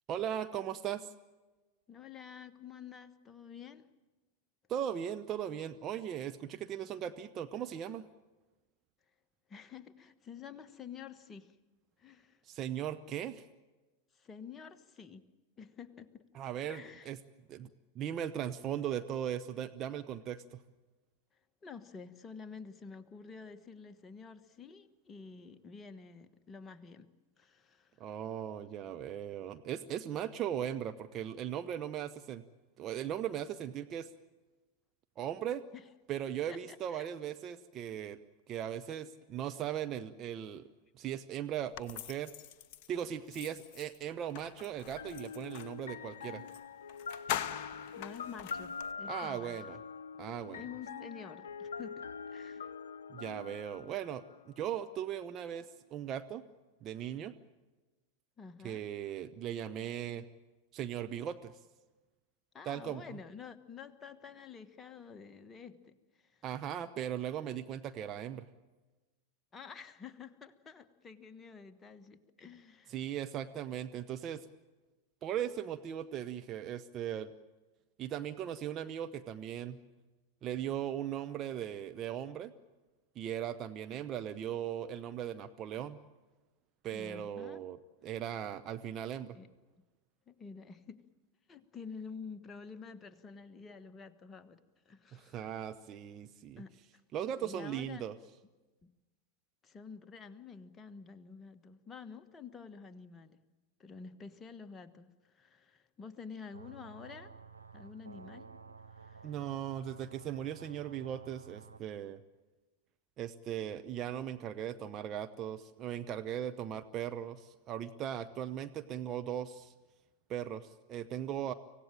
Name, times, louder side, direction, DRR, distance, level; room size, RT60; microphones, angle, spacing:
voice 1, 0.1-1.1 4.7-8.0 12.4-13.4 16.3-17.2 17.5-17.7 17.9-20.6 28.0-32.4 32.8-34.1 35.2-35.6 36.1-38.2 38.5-40.6 40.9-42.3 42.9-46.4 49.1-49.8 50.2-50.6 53.1-56.4 56.8-57.3 58.6-60.3 60.7-61.6 62.7-63.2 66.4-68.5 72.9-74.5 75.2-77.3 78.0-79.8 80.4-82.5 83.2-86.0 86.8-87.8 88.0-89.4 95.1-96.6 97.1-98.1 109.2-112.2 113.2-119.7 120.3-121.5, right 10 dB, 30° right, 9 dB, 0.8 m, -38 dB
voice 2, 1.9-3.9 9.5-11.6 12.0-12.4 14.1-15.2 15.6-16.3 16.7-17.1 21.6-27.1 27.4-28.1 35.7-35.9 36.5-37.1 37.9-38.1 47.9-49.8 50.6-52.7 58.4-58.8 62.5-66.4 69.5-73.0 86.9-87.6 89.3-89.5 90.3-91.0 91.5-95.5 96.6-97.0 97.4-98.0 98.8-98.9 99.6-103.4 103.8-107.3 107.7-108.5 108.9-109.3, left 6 dB, 20° left, 8 dB, 1.4 m, -49 dB
sound 1, 41.7-45.8 46.5-46.6 46.9-48.9, left 10 dB, 45° left, 1.0 m, -43 dB
sound 2, 45.0-54.8, left 5 dB, 65° left, 0.7 m, -44 dB
sound 3, 106.5-111.8, right 5 dB, 80° right, 1.2 m, -52 dB
25.5 x 17.0 x 8.9 m, 1.2 s
figure-of-eight pair, 90°, 0 cm